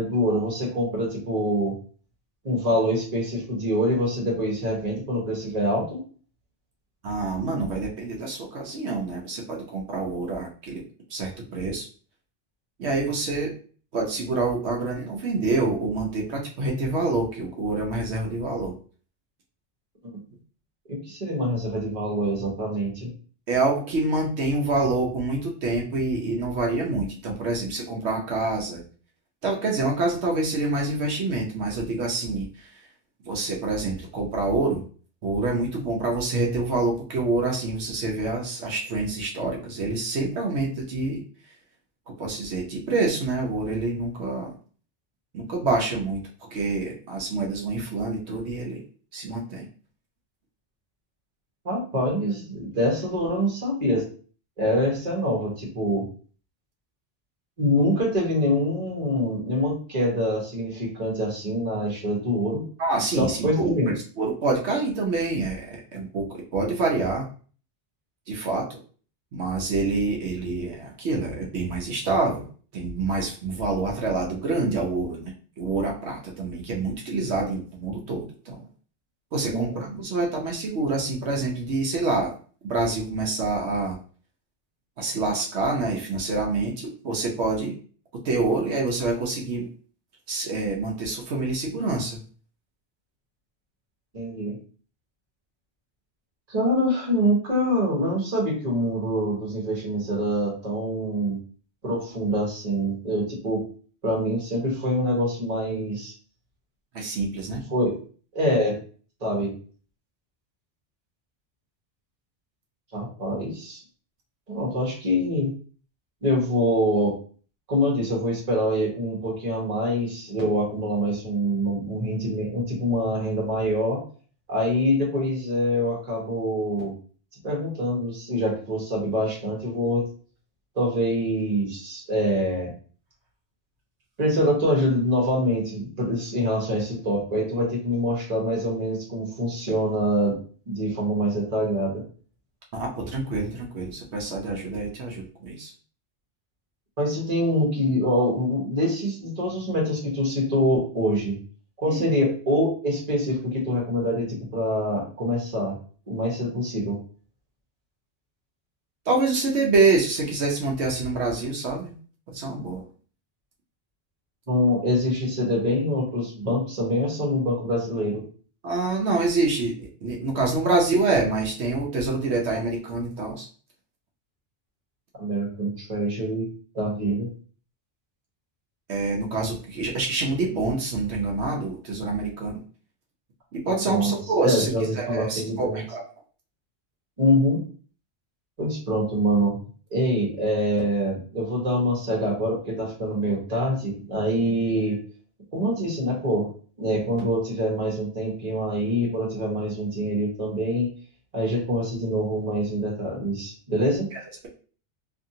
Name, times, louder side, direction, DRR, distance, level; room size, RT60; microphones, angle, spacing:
voice 1, 0.0-1.7 2.4-6.0 20.9-23.1 51.6-54.1 54.6-56.1 57.6-62.6 63.1-63.9 79.5-79.8 94.1-94.6 96.5-101.4 101.8-103.6 104.0-106.1 107.7-108.0 108.3-108.8 109.2-109.5 112.9-113.8 114.5-115.5 116.2-117.1 117.7-124.0 124.5-126.9 127.4-130.0 130.7-132.7 134.2-140.4 140.7-142.0 147.0-151.4 151.8-155.8 156.1-157.0 164.5-168.2 175.2-176.5 176.7-177.3 183.9-184.1 184.4-185.8 187.2-187.6 188.6-189.6 189.9-195.0 195.5-196.5 196.8-200.9 201.3-204.1, equal, 40° right, -3 dB, 1.2 m, -25 dB
voice 2, 7.0-10.8 11.1-11.9 12.8-13.5 13.9-18.7 23.5-28.8 29.4-32.7 33.2-34.8 35.2-41.2 42.1-44.5 45.3-46.2 46.5-48.8 49.1-49.7 62.8-63.7 64.2-67.3 68.3-68.8 69.3-72.5 72.7-78.7 79.3-82.3 82.6-84.0 85.0-87.7 88.2-89.7 90.3-92.2 106.9-107.6 142.7-145.7 151.9-152.1 159.1-161.9 162.3-162.8 168.6-173.5 178.9-182.6 183.5-186.0 204.1-204.2, right 3 dB, 85° right, -1 dB, 1.0 m, -26 dB
2.8 x 2.6 x 2.7 m, 0.40 s
omnidirectional pair, 1.1 m